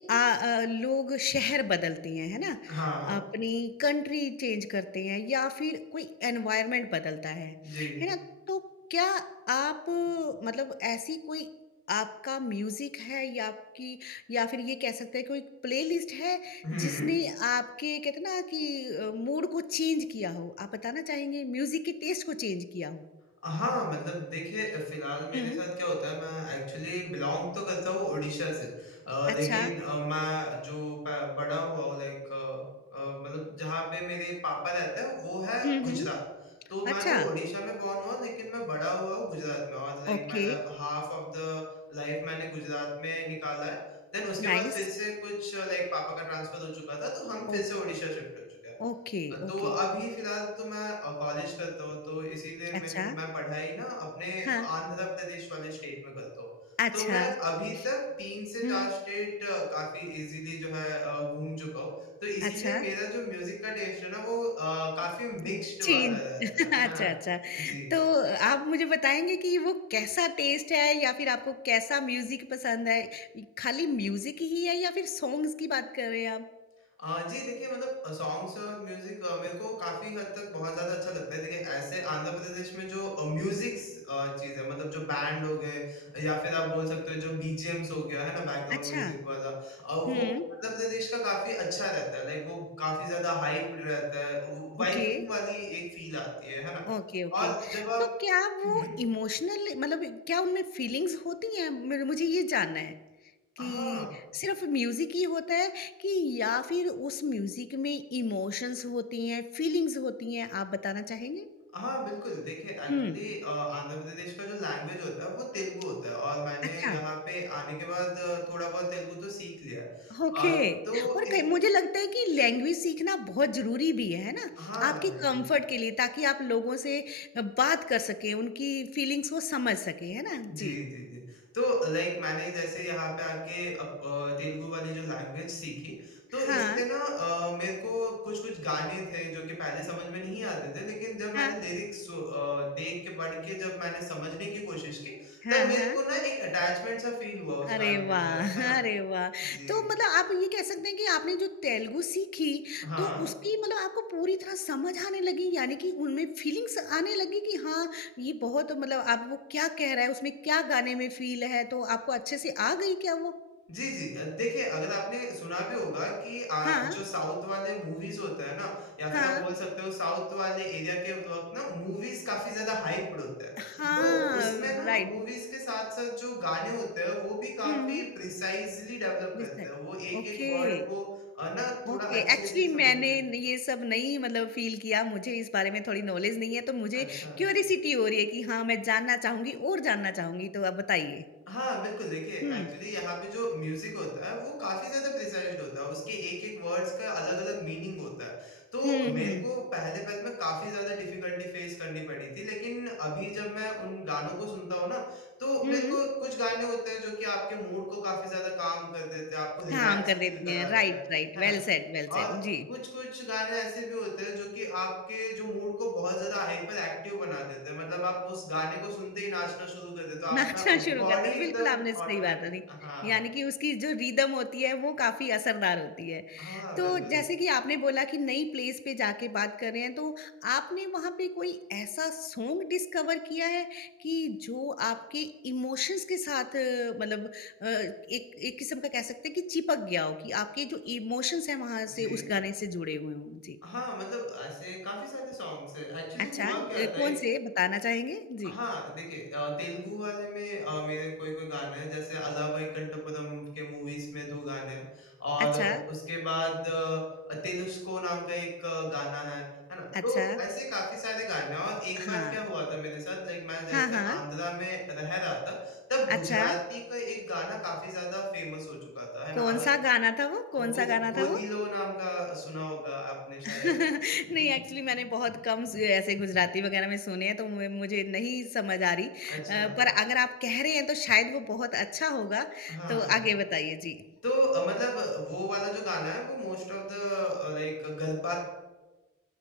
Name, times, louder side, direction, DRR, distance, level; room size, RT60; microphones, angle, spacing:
voice 1, 0.0-2.8 3.1-8.2 8.5-8.6 8.9-11.5 11.9-23.0 25.3-25.6 29.4-29.7 35.6-36.1 36.8-37.3 40.1-40.6 44.4-44.7 47.5-47.6 48.8-49.8 52.7-53.2 54.4-54.7 56.8-57.3 58.6-58.9 62.4-62.8 65.4-65.6 65.8-76.4 88.7-89.2 90.1-90.5 95.0-95.2 96.8-102.9 103.6-111.5 112.9-113.2 116.8-117.0 120.1-130.8 136.4-136.8 141.3-141.6 145.4-146.0 147.7-163.3 166.6-167.0 169.1-169.4 173.6-175.1 177.6-178.0 179.3-179.7 180.1-180.8 181.9-191.2 192.4-192.7 198.8-199.4 205.6-206.0 209.7-212.7 220.3-222.6 223.0-243.6 246.3-248.5 255.6-255.8 259.9-260.4 262.0-262.4 263.7-264.2 266.3-266.6 269.3-271.4 273.4-284.0, left 6 dB, 50° left, 12 dB, 0.5 m, -30 dB
voice 2, 2.7-3.2 7.6-8.0 16.6-17.1 23.4-32.6 32.9-36.2 36.7-41.6 41.9-43.8 44.1-48.7 49.3-56.5 56.9-61.9 62.2-67.1 67.5-67.9 77.0-90.2 90.5-96.8 97.3-98.0 98.6-98.9 103.6-104.1 111.7-120.5 120.9-121.4 124.6-125.4 130.5-148.7 149.5-149.8 152.8-153.3 163.7-181.1 181.3-182.9 186.9-187.4 191.5-211.0 211.4-211.5 212.1-212.4 212.7-222.4 222.7-223.2 226.4-227.2 241.9-242.3 243.6-247.1 248.4-269.7 270.5-273.7 279.3-279.7 282.7-283.2 284.2-288.4, left 1 dB, 80° left, 1 dB, 2.6 m, -34 dB
9.9 x 6.2 x 6.9 m, 1.1 s
head